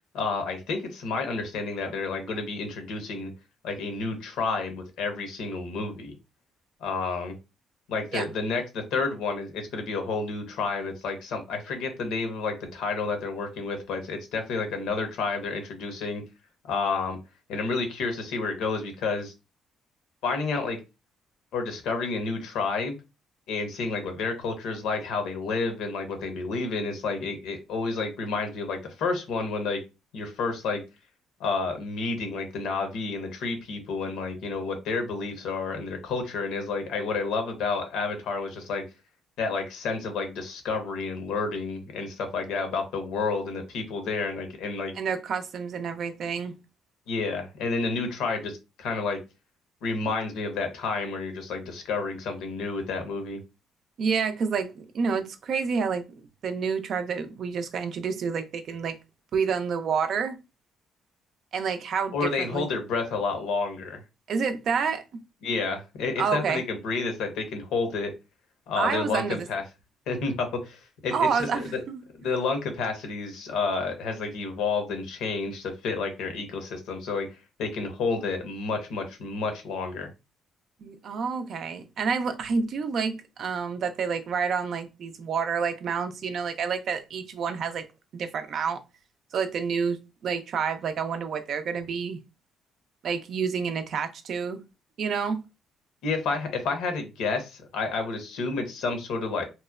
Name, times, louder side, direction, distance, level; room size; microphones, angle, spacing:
voice 1, 0.1-3.3 3.6-6.2 6.8-7.3 7.9-16.2 16.6-17.2 17.5-19.3 20.2-20.8 21.5-23.0 23.5-29.8 30.1-30.8 31.4-38.8 39.4-44.9 47.1-49.2 49.8-53.4 62.1-64.0 65.4-68.1 68.7-69.6 70.1-71.8 72.2-77.3 77.6-80.1 96.0-99.4, left 4 dB, 80° left, 0.8 m, -30 dB
voice 2, 45.0-46.5 54.0-56.1 56.4-59.0 59.3-60.4 61.5-62.7 64.3-65.2 66.2-66.6 68.8-69.5 71.1-72.0 80.8-87.9 88.1-88.8 89.3-92.2 93.0-94.6 95.0-95.4, right 6 dB, 60° right, 0.4 m, -29 dB
2.9 x 2.1 x 2.3 m
cardioid pair, 80°, 0 cm